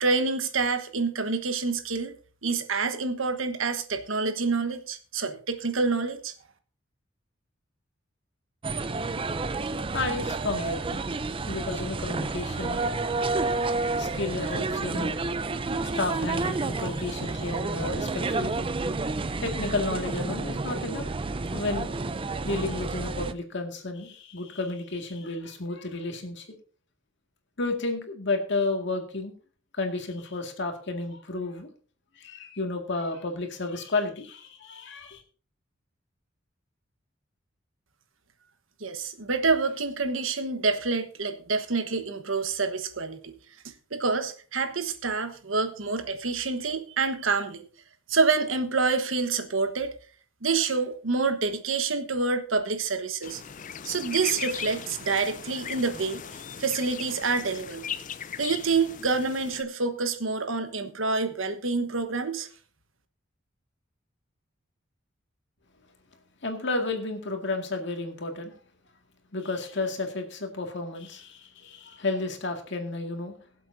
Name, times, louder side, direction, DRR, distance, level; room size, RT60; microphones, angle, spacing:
voice 1, 0.0-2.2 2.4-6.3 38.8-43.3 43.9-47.6 48.1-49.9 50.4-53.4 53.8-56.2 56.6-57.9 58.4-62.5, right 4 dB, 90° right, 8 dB, 1.3 m, -27 dB
sound 1, 8.6-23.3, right 3 dB, 25° right, 0.5 m, -30 dB
voice 2, 9.9-11.0 11.5-12.8 13.5-13.7 14.0-15.2 15.8-18.6 19.4-21.1 21.5-21.9 22.4-26.5 27.6-29.3 29.8-31.7 32.2-35.2 66.4-68.5 69.3-73.3, left 3 dB, 65° left, 4 dB, 2.0 m, -32 dB
sound 2, 53.2-59.6, left 8 dB, 40° left, 0.5 m, -38 dB
22.0 x 7.6 x 2.7 m, 0.41 s
head